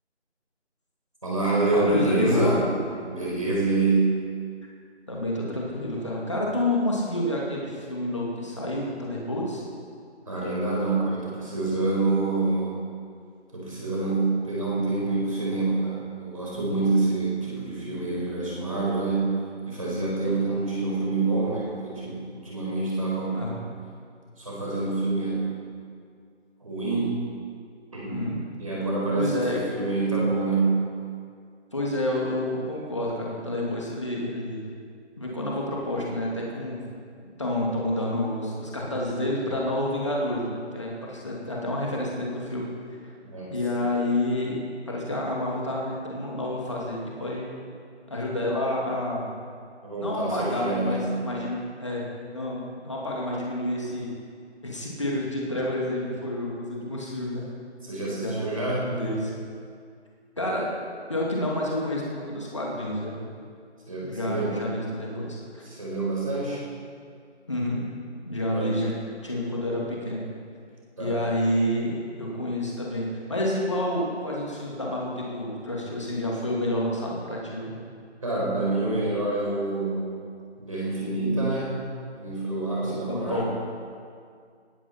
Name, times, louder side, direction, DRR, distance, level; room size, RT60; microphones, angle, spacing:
voice 1, 1.2-2.6 3.1-4.2 10.3-12.8 13.5-19.4 19.7-23.4 24.4-25.5 26.6-27.1 27.9-28.3 28.6-29.5 29.7-30.8 43.2-43.5 49.8-51.1 57.8-59.0 63.9-64.6 65.6-66.6 68.5-68.8 71.0-71.2 78.2-80.1 80.6-81.9 82.2-83.4, right 3 dB, 30° right, -5 dB, 4.9 m, -26 dB
voice 2, 1.7-2.6 5.1-9.6 20.2-20.3 23.3-23.6 28.1-28.4 29.1-29.7 31.7-34.6 35.2-36.8 37.4-42.7 43.0-43.1 43.5-47.5 48.1-49.3 50.0-54.1 54.6-57.4 58.1-59.3 60.4-60.7 61.1-63.2 64.0-65.6 67.5-67.8 68.2-68.9 69.2-70.3 71.0-77.8 82.8-83.4, left 1 dB, 25° left, -3 dB, 2.4 m, -29 dB
18.0 x 16.5 x 4.3 m, 2.2 s
figure-of-eight pair, 180°, 35 cm